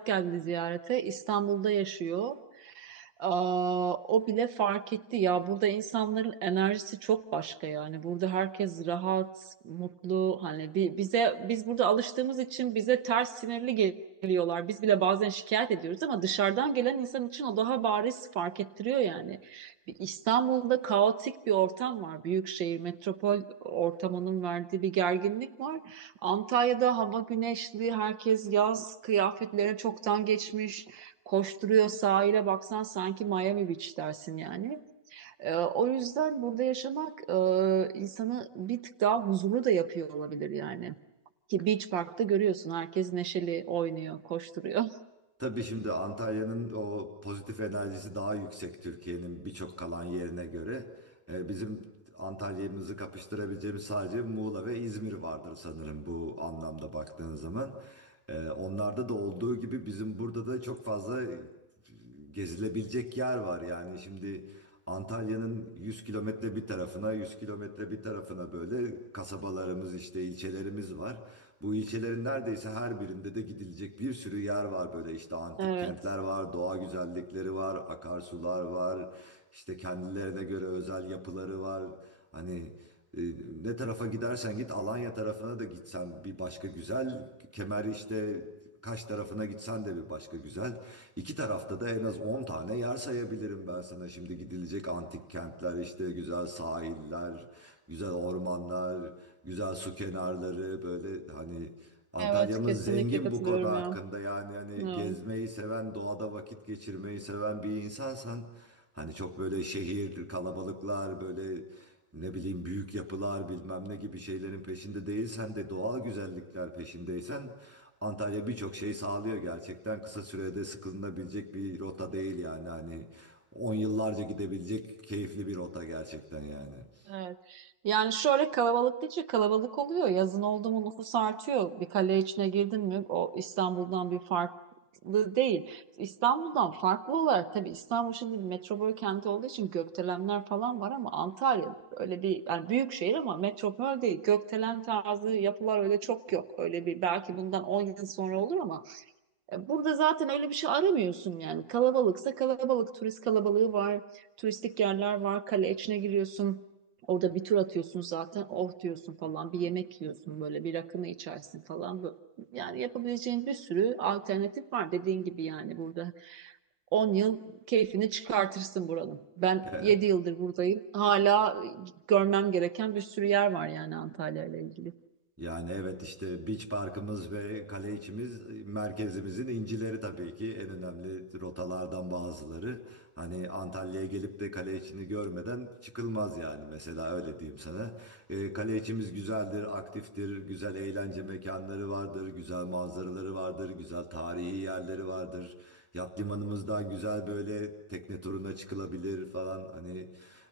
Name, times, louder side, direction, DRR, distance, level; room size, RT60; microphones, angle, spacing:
voice 1, 0.0-13.9 14.2-19.7 20.0-34.8 35.1-41.0 41.5-45.0 75.6-75.9 102.2-103.1 103.4-104.0 104.8-105.2 127.1-134.5 135.0-149.0 149.5-156.6 157.1-162.2 162.5-166.5 166.9-174.9, right 9 dB, 85° right, 10 dB, 1.9 m, -29 dB
voice 2, 45.4-50.9 51.3-61.5 61.9-82.0 82.3-82.7 83.1-88.5 88.8-101.7 102.1-126.8 169.6-169.9 175.4-200.5, right 1 dB, 5° right, 1 dB, 3.0 m, -36 dB
29.5 x 29.0 x 5.9 m, 0.97 s
omnidirectional pair, 2.0 m